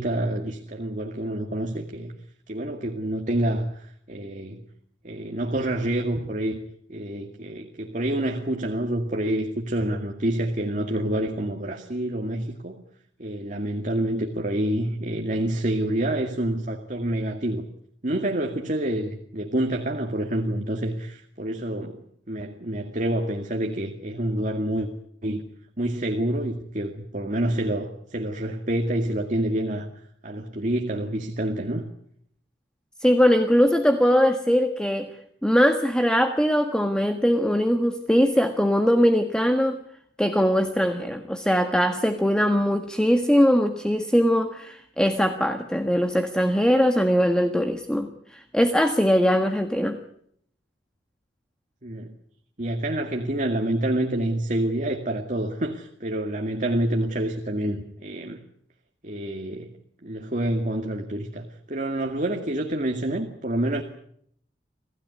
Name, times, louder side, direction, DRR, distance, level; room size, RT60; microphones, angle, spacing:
voice 1, 0.0-2.1 2.5-4.6 5.0-6.6 6.9-12.8 13.2-17.6 18.0-24.9 25.2-25.4 25.8-29.9 30.2-31.9 51.8-52.1 52.6-58.4 59.0-59.7 60.0-63.8, right 1 dB, 45° right, 3 dB, 2.2 m, -27 dB
voice 2, 33.0-35.1 35.4-39.8 40.2-50.0, equal, 5° left, 7 dB, 1.4 m, -21 dB
27.5 x 16.0 x 9.7 m, 0.68 s
head